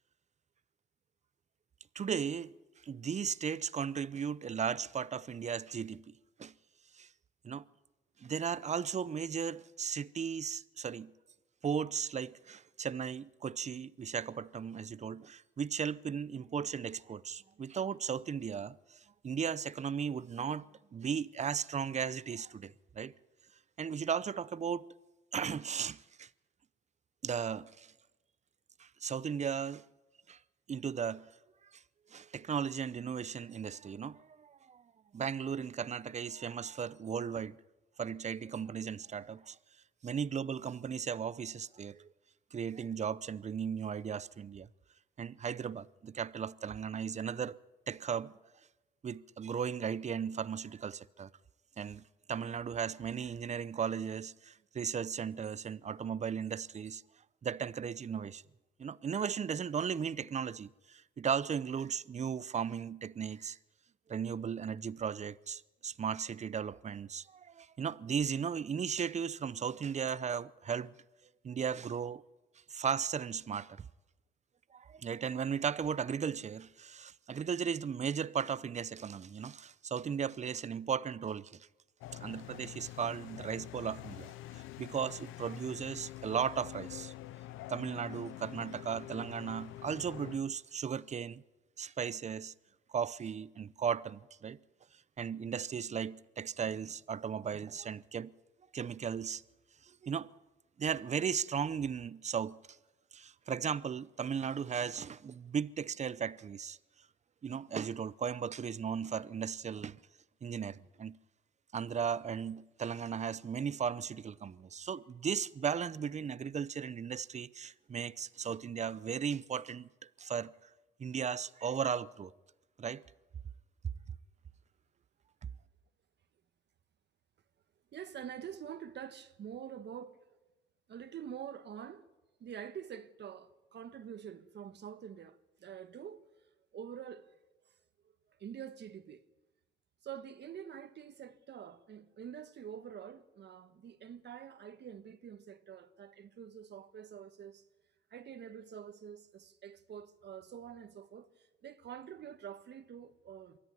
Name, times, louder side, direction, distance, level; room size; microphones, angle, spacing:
voice 1, 1.9-2.5 2.8-6.5 6.9-7.1 7.4-7.6 8.2-11.1 11.6-20.7 20.9-23.1 23.8-24.9 25.3-26.3 27.2-27.9 28.8-29.8 30.3-30.4 30.7-31.3 31.7-31.8 32.1-34.8 35.1-37.6 38.0-39.6 40.0-42.1 42.5-44.7 45.2-47.6 47.9-48.3 49.0-51.3 51.8-57.0 57.4-58.4 58.8-63.6 64.1-70.9 71.4-72.2 72.7-73.9 74.7-81.7 82.1-87.1 87.7-91.4 91.8-92.5 92.9-94.6 95.2-98.3 98.7-99.4 99.8-100.3 100.8-102.6 103.1-106.8 107.4-110.0 110.4-111.2 111.7-120.7 121.0-122.3 122.8-123.0, right 7 dB, 35° right, 0.7 m, -36 dB
sound 1, 82.0-90.4, left 14 dB, 90° left, 0.6 m, -46 dB
voice 2, 127.9-130.2 130.9-132.0 132.4-136.2 136.7-137.3 138.4-139.2 140.0-147.6 148.1-153.6, right 9 dB, 60° right, 1.3 m, -46 dB
23.5 x 14.0 x 9.7 m
cardioid pair, 90°, 20 cm